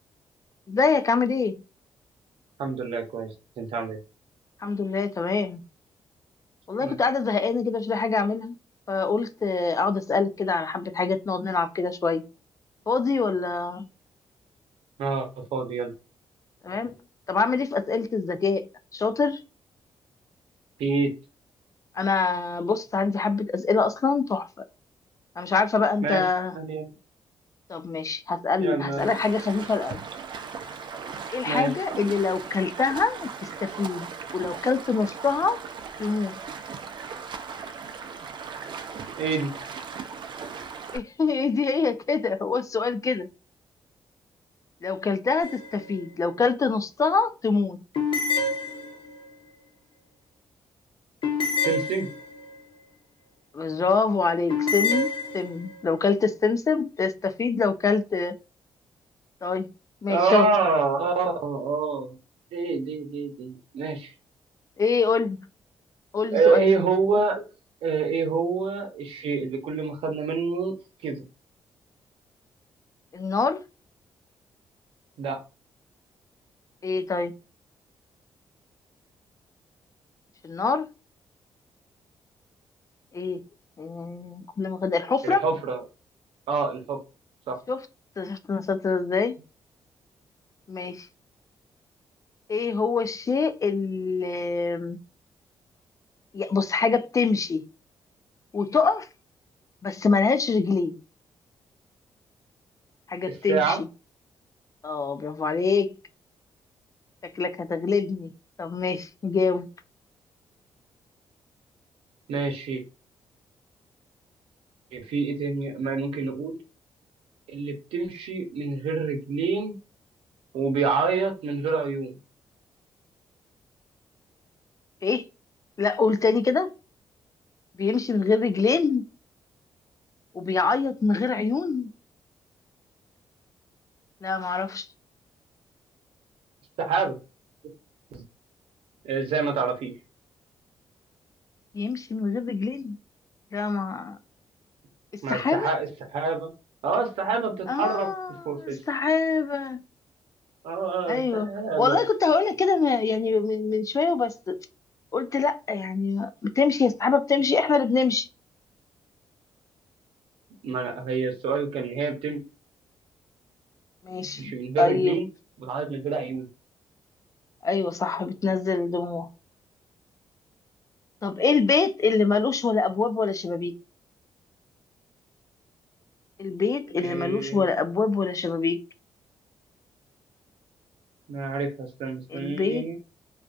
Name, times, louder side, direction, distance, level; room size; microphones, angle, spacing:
voice 1, 0.7-1.6 4.6-5.6 6.7-8.6 8.9-12.2 12.9-13.9 16.6-17.0 17.3-18.7 18.9-19.4 22.0-24.7 25.4-26.6 27.7-30.0 31.3-34.1 34.3-35.6 36.0-36.4 40.9-43.3 44.8-47.8 53.5-58.4 59.4-59.7 60.0-60.5 64.8-65.5 66.1-66.7 73.1-73.6 76.8-77.3 80.4-80.9 83.1-83.4 83.8-85.4 87.7-87.9 88.2-89.4 90.7-91.1 92.5-95.0 96.3-97.6 98.5-99.1 99.8-101.0 103.1-103.8 104.8-105.9 107.2-108.3 108.6-109.7 125.0-125.3 125.8-126.7 127.8-129.1 130.3-131.9 134.2-134.9 141.7-143.0 143.5-144.2 145.3-145.7 147.7-148.3 148.6-149.8 151.1-151.5 151.8-154.6 155.1-158.3 164.0-165.2 167.6-169.3 171.2-173.7 176.4-178.8 182.3-182.9, left 4 dB, 35° left, 0.4 m, -25 dB
voice 2, 2.6-4.0 6.8-7.0 15.0-15.9 20.8-21.1 26.0-26.2 26.5-26.9 28.6-29.1 31.5-31.7 39.2-39.5 51.6-52.1 60.1-62.1 62.5-64.1 66.3-67.4 67.8-70.7 71.0-71.2 75.2-75.4 85.2-85.8 86.5-87.0 87.5-87.6 103.3-103.8 112.3-112.8 114.9-116.6 117.5-119.8 120.5-122.1 136.8-137.2 138.1-138.2 139.0-139.9 145.2-146.5 146.8-148.1 148.4-148.8 150.6-152.0 160.6-162.4 164.4-165.2 165.6-166.5 177.0-177.6 181.3-182.9, right 4 dB, 80° right, 0.7 m, -27 dB
Stream, 29.0-41.0, right 6 dB, 55° right, 0.4 m, -38 dB
sound 1, 45.4-46.0 47.9-49.2 51.2-52.6 54.5-55.8, left 4 dB, 60° left, 0.8 m, -27 dB
2.4 x 2.3 x 2.3 m
supercardioid pair, 60°, 9 cm